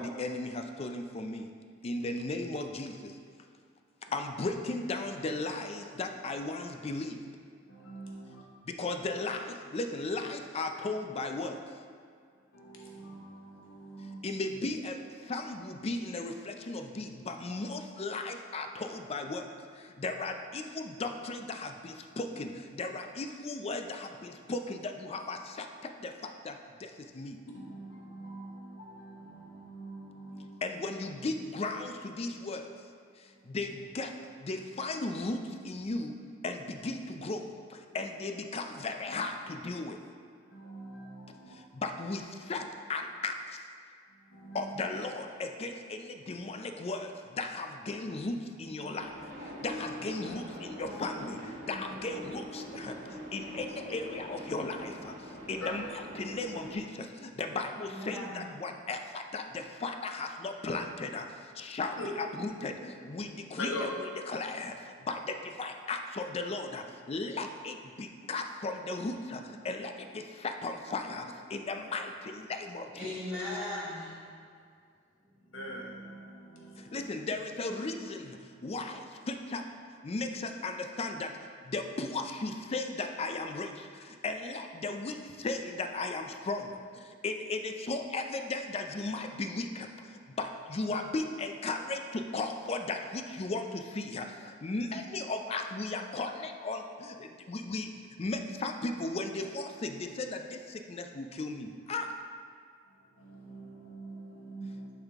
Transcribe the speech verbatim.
the enemy has stolen from me. In the name of Jesus, I'm breaking down the lies that I once believed. Because the lies, listen, lies are told by words. It may be, a, some will be in a reflection of deeds, but most lies are told by words. There are evil doctrines that have been spoken. There are evil words that have been spoken that you have accepted the fact that this is me. And when you give grounds to these words, they get, they find roots in you and begin to grow, and they become very hard to deal with. But we set an axe of the Lord against any demonic words that have gained roots in your life, that have gained roots in your family, that have gained roots in any area of your life. In the mighty name of Jesus, the Bible says that whatever that the Father has not planted shall be uprooted. We decree and we declare by the divine acts of the Lord, let it be cut from the roots and let it be set on fire in the mighty name of Jesus. Amen. Listen, there is a reason why Scripture makes us understand that the poor should say that I am rich, and let the weak say that I am strong. It, it is so evident that you might be weak, but you are being encouraged to call for that which you want to see. Many of us, we are calling on, we, we make some people, when they fall sick, they say that this sickness will kill me. Ah!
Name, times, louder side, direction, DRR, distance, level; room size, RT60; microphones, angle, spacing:
voice 1, 0.0-1.5 1.8-3.2 4.1-7.2 8.7-11.6 14.2-19.5 19.7-27.4 30.6-32.7 33.2-34.1 34.4-36.2 36.4-40.0 41.5-43.7 44.5-55.8 56.2-63.7 64.3-73.1 76.8-79.7 80.0-81.4 81.6-97.9 98.2-102.1, left 3 dB, 30° left, 6 dB, 0.4 m, -36 dB
voice 2, 7.7-8.4 12.5-14.2 27.5-30.6 33.2-33.4 37.9-38.0 40.4-41.6 44.1-44.8 48.8-48.9 55.6-55.8 62.0-62.1 63.6-63.8 75.4-77.1 102.8-104.9, equal, 85° left, -2 dB, 1.2 m, -43 dB
sound 1, 49.0-56.7, equal, 45° right, 1.0 m, -44 dB
voice 3, 50.7-51.0 51.6-52.2 57.9-58.4 72.9-74.2, left 1 dB, 5° right, -15 dB, 1.5 m, -39 dB
7.0 x 5.6 x 3.5 m, 2.2 s
head